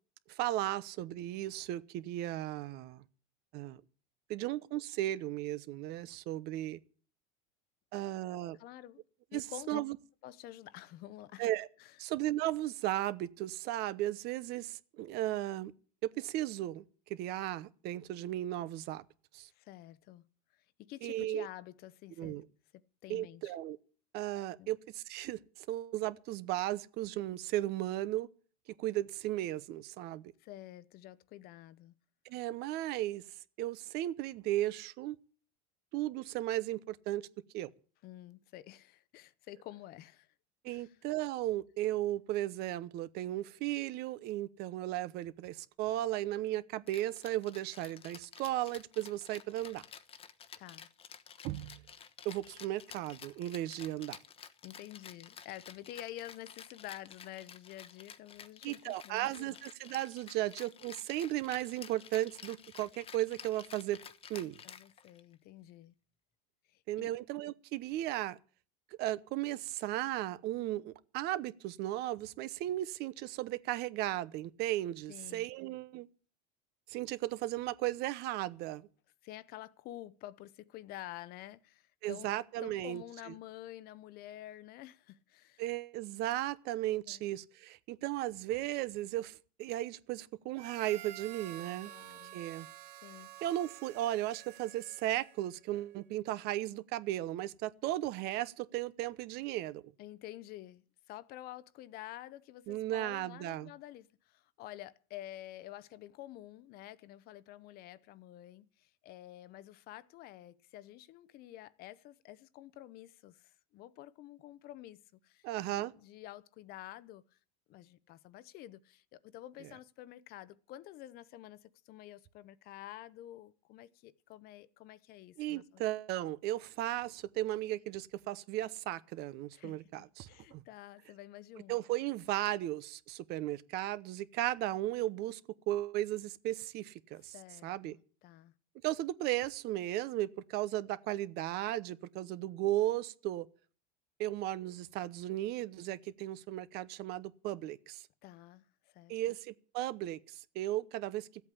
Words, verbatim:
falar sobre isso, eu queria, hã, pedir um conselho mesmo, né, sobre, hã, Claro, me esses conta novos se eu posso te ajudar. Vamos lá. é, sobre novos hábitos, sabe. Às vezes, hã, eu preciso criar dentro de mim novos hábitos. Certo. E que tipo de E hábito, assim, você hum, você tem em mente? então, hã, eu preciso são os hábitos básicos de um ser humano que cuida de si mesmo, sabe. Certo, de autocuidado. É, mas eu sempre deixo tudo ser mais importante do que eu. Hum, sei. Sei como é. Então, eu, por exemplo, eu tenho um filho, então eu levo ele para a escola e na minha cabeça eu vou deixar ele na escola e depois eu vou sair para andar. Tá, Eu vou para o supermercado em vez de andar. entendi. É, também tem aí as necessidades, né, de dia a dia que às vezes a gente Então, as precisa. necessidades do dia a dia são sempre mais importantes do que qualquer coisa que eu vá fazer por mim, Pra você, entendi. entendeu? E Então eu queria, hã, começar um hábitos novos, mas sem me sentir sobrecarregada, entende? sim, Sem sentir que eu estou fazendo uma coisa errada. sem aquela culpa por se cuidar, né. Tão tão comum na Exatamente. mãe, na mulher, né. Exatamente isso. Então, às vezes, eu f e aí depois eu fico com raiva de mim, né, Claro, porque sim. eu não fui olha, eu acho que vai fazer séculos que eu não pinto a raiz do cabelo, mas para todo o resto eu tenho tempo e dinheiro. Entendi. Só para o autocuidado que vocês põem lá no Nada. final da lista. Olha, eh, eu acho que é bem comum, né, que nem eu falei para mulher, para mãe, eh, mas o fato é que se a gente não cria essas esses compromissos, vou pôr como um compromisso de Aham. de autocuidado, a gente passa batido. Eu então vamos pensar É. no supermercado, quantas vezes na semana você costuma ir ao supermercado? Como é que como é como é que é isso na sua Então, eu faço eu tenho uma amiga que diz que eu faço via sacra nos supermercados. tá, você vai mais de Porque um. eu vou em vários supermercados e cada um eu busco coisas específicas, Certo, sabe. tá. Por causa do preço mesmo e por causa da qualidade, por causa do gosto. Eu moro nos Estados Unidos e aqui tem um supermercado chamado Publix. Tá, E certo. esse Publix, eu cada vez que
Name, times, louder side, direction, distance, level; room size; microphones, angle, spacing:
voice 1, 0.3-3.0 3.5-3.8 4.3-6.8 7.9-8.6 9.3-10.0 11.4-11.7 12.0-15.7 16.2-16.8 17.1-19.0 19.3-19.5 21.0-21.5 22.2-22.4 23.1-23.8 24.1-25.4 25.7-28.3 28.8-30.2 32.3-33.2 33.6-35.1 35.9-37.3 37.5-37.7 40.6-49.8 51.4-51.8 52.2-54.2 58.6-64.0 64.3-64.6 66.9-68.4 69.0-76.1 76.9-78.9 82.0-83.0 85.6-91.9 92.3-92.7 93.4-99.8 102.7-103.7 115.4-115.9 125.4-130.6 131.7-135.4 135.7-137.3 137.6-138.0 138.8-143.5 144.2-148.0 149.1-151.3, right 15 dB, 50° right, 0.9 m, -35 dB
voice 2, 8.6-9.0 9.3-9.8 10.2-11.5 11.8-12.0 19.6-20.2 20.8-22.4 23.0-23.6 24.6-24.7 30.4-31.9 38.0-40.3 40.7-41.0 50.6-50.9 54.6-59.6 64.6-65.9 66.7-67.1 75.1-75.5 79.2-82.3 82.6-85.6 87.0-87.3 91.9-92.4 93.0-93.5 100.0-117.2 117.7-125.8 129.5-129.8 130.3-131.8 137.3-138.5 148.2-148.6 148.9-149.4, left 14 dB, 50° left, 0.8 m, -49 dB
Rattle (instrument), 46.9-65.3, left 8 dB, 25° left, 1.1 m, -52 dB
Harmonica, 90.5-95.6, right 14 dB, 85° right, 1.2 m, -50 dB
14.5 x 8.4 x 8.4 m
supercardioid pair, 115°, 21 cm